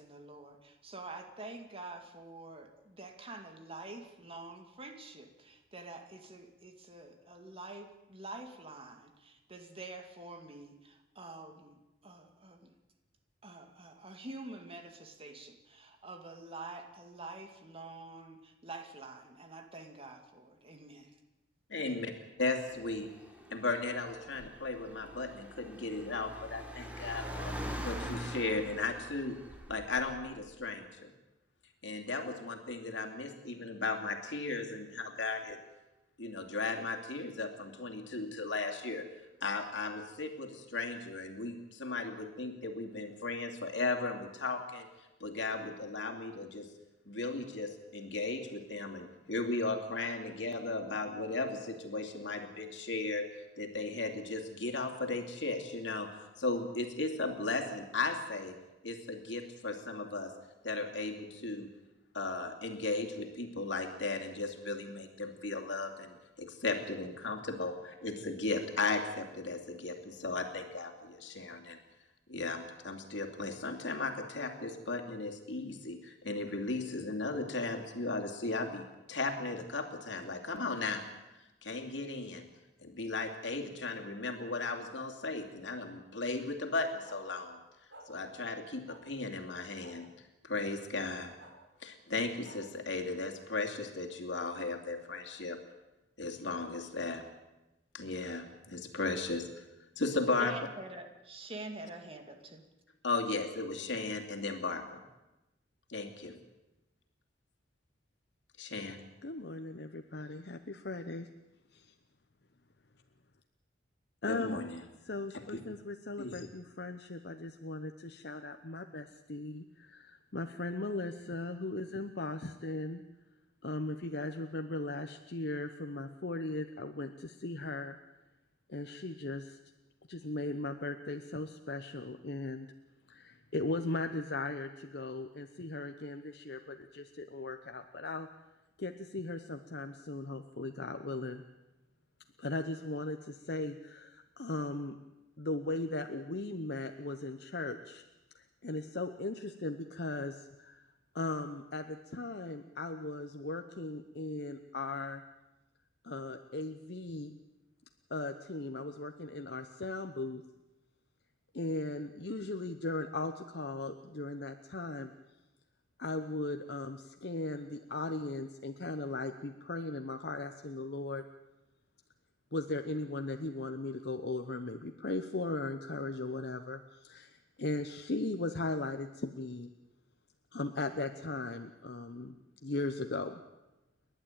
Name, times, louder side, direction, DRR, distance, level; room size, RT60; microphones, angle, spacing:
voice 1, 0.0-12.7 13.4-21.1 21.8-22.0 100.4-102.6, right 2 dB, 30° right, 5 dB, 2.3 m, -47 dB
voice 2, 21.7-22.1 22.4-23.1 23.5-27.5 27.8-29.4 29.7-31.1 31.8-35.6 36.2-39.1 39.4-44.9 45.2-46.7 47.1-53.3 53.6-58.5 58.8-60.3 60.6-61.7 62.1-71.8 72.3-81.0 81.6-82.5 82.8-87.6 88.1-90.1 90.4-91.3 91.8-95.6 96.2-97.2 97.9-99.6 100.0-100.5 103.0-105.0 105.9-106.4 108.6-109.0 114.3-114.8 115.5-115.6 116.2-116.4, left 3 dB, 85° left, 3 dB, 2.7 m, -36 dB
Car, 22.5-30.5, equal, 10° right, 2.1 m, -44 dB
sound 1, 87.0-87.2 87.9-88.0 88.8-89.0 89.8-89.9 91.4-91.5 92.4-92.6, right 1 dB, 85° right, 5.3 m, -52 dB
voice 3, 109.2-111.3 111.7-111.9 114.2-114.6 115.0-123.0 123.6-128.0 128.7-129.6 130.1-132.7 133.1-138.3 138.8-141.4 142.4-145.0 145.4-148.0 148.3-150.8 151.1-155.2 156.0-157.4 158.1-160.4 161.5-165.1 166.0-171.2 172.5-179.7 180.5-182.3 182.6-183.4, left 2 dB, 65° left, 8 dB, 0.9 m, -38 dB
30.0 x 11.5 x 9.1 m, 1.0 s
head